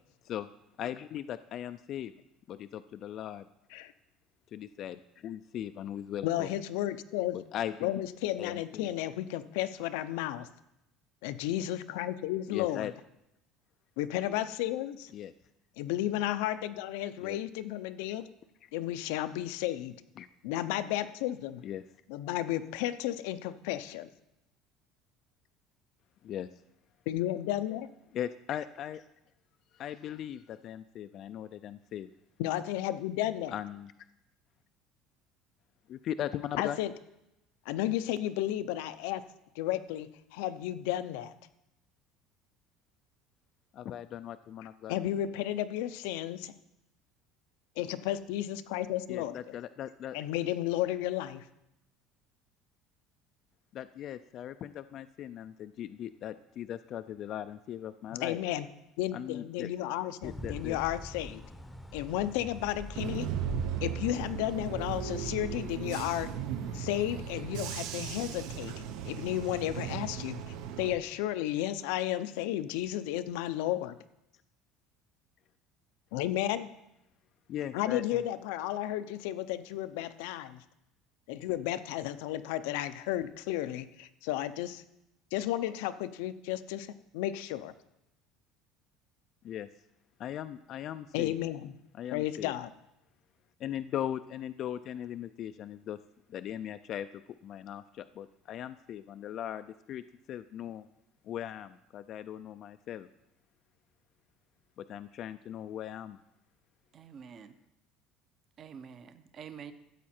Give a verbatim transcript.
So I believe that I am saved, but it's up to the Lord to decide who is saved and who is welcome. Well, his word says, Romans ten, nine and ten, that we confess with our mouth that Jesus Christ is yes, Lord. I, Repent of our sins. Yes. And believe in our heart that God has yes. raised him from the dead, then we shall be saved. Not by baptism, yes. but by repentance and confession. Yes. So you have done that? Yes, I, I, I believe that I am saved, and I know that I am saved. No, I said, have you done that? And repeat that, woman of God. I said, I know you say you believe, but I asked directly, have you done that? Have I done what, woman of God? Have you repented of your sins and confessed Jesus Christ as yes, Lord that, that, that, that, and made him Lord of your life? That yes, I repent of my sin and said that Jesus Christ is the Lord and Savior of my life. Amen. Then, then, then, you, are, then you are saved. And one thing about it, Kenny, if you have done that with all sincerity, then you are saved and you don't have to hesitate. If anyone ever asks you, say assuredly, yes, I am saved. Jesus is my Lord. Amen. Yes, I didn't hear that part. All I heard you say was that you were baptized. That you were baptized. That's the only part that I heard clearly. So I just just wanted to talk with you just to make sure. Yes, I am. I am saved. Amen. I am Praise saved. God. Any doubt, any doubt, any limitation is just that the enemy try to put mine off track. But I am saved, and the Lord, the Spirit itself, know who I am, because I don't know myself. But I'm trying to know who I am. Amen. Amen. Amen.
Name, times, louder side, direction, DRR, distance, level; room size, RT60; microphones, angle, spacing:
voice 1, 0.8-2.1 2.5-3.5 4.5-6.6 7.3-7.9 8.4-8.9 12.5-12.9 15.1-15.3 17.2-17.4 18.6-18.7 20.2-20.3 21.6-21.8 26.2-26.5 28.1-29.0 29.7-32.1 33.5-33.9 35.9-36.8 43.7-45.0 49.1-50.2 53.7-58.4 59.1-59.7 60.2-60.8 77.5-78.2 89.4-89.7 90.2-91.4 91.9-92.5 93.6-96.0 96.3-100.9 101.2-103.1 104.8-106.2, left 10 dB, 40° left, 10 dB, 0.3 m, -39 dB
voice 2, 6.2-7.4 7.8-10.5 11.2-12.9 14.0-15.1 15.8-18.3 18.7-19.9 20.4-21.6 22.1-24.1 27.1-27.9 32.4-33.5 36.6-36.9 37.7-39.2 39.6-41.3 44.9-46.5 47.8-49.5 50.1-51.5 58.2-58.7 59.0-61.4 61.9-63.3 63.8-66.3 66.7-68.7 69.0-70.4 70.8-74.0 76.1-76.7 77.7-80.6 81.3-84.8 85.3-86.9 87.1-87.7 91.1-91.7 92.1-92.7, left 13 dB, 90° left, 12 dB, 0.6 m, -33 dB
sound 1, 60.2-67.6, left 1 dB, 5° left, 0.7 m, -44 dB
Bus / Engine, 62.9-70.9, right 9 dB, 70° right, 0.8 m, -37 dB
voice 3, 106.9-107.5 108.6-109.7, right 7 dB, 35° right, 11 dB, 0.6 m, -47 dB
13.5 x 8.3 x 4.4 m, 0.87 s
cardioid pair, 165°, 0 cm